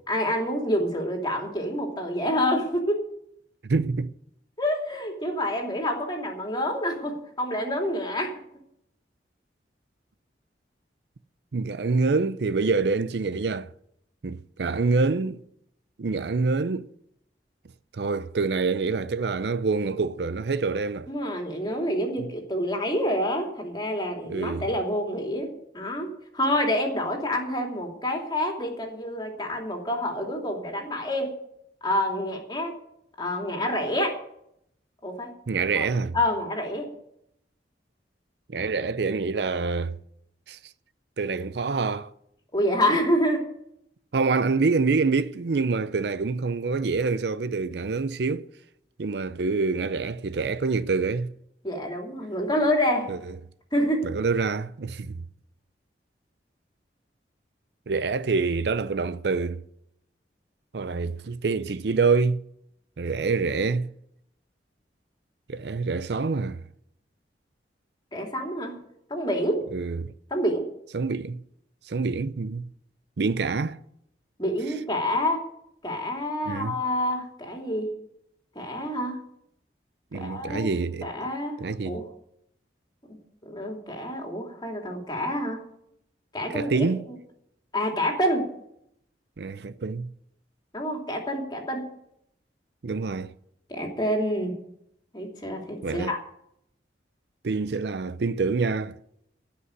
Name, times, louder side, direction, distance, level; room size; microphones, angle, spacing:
voice 1, 0.1-3.1 4.6-8.4 21.1-31.3 31.8-32.7 33.2-34.2 35.0-35.3 35.8-35.9 36.1-36.9 42.5-43.4 51.6-53.1 53.7-54.1 68.1-68.8 69.1-69.6 70.3-70.7 74.4-75.4 75.8-77.9 78.5-79.2 80.1-80.7 81.0-81.6 81.8-82.0 83.1-83.2 83.4-85.6 86.3-87.2 87.7-88.5 90.7-91.9 93.7-94.5 95.1-96.2, equal, 25° left, 2.8 m, -27 dB
voice 2, 3.6-4.1 11.5-13.7 14.2-15.4 16.0-16.9 17.9-21.1 24.3-24.7 35.5-36.2 38.5-40.0 40.5-40.6 41.2-42.1 44.1-48.5 49.0-51.3 53.1-53.4 54.0-55.2 57.9-59.6 60.7-62.4 63.0-63.9 65.5-66.6 69.7-70.1 70.9-71.4 71.9-72.7 73.2-73.8 76.5-76.8 80.1-81.1 81.6-82.0 86.5-87.1 89.4-90.1 92.8-93.3 95.8-96.1 97.4-99.0, right 4 dB, 70° right, 0.5 m, -26 dB
15.5 x 5.6 x 9.5 m
head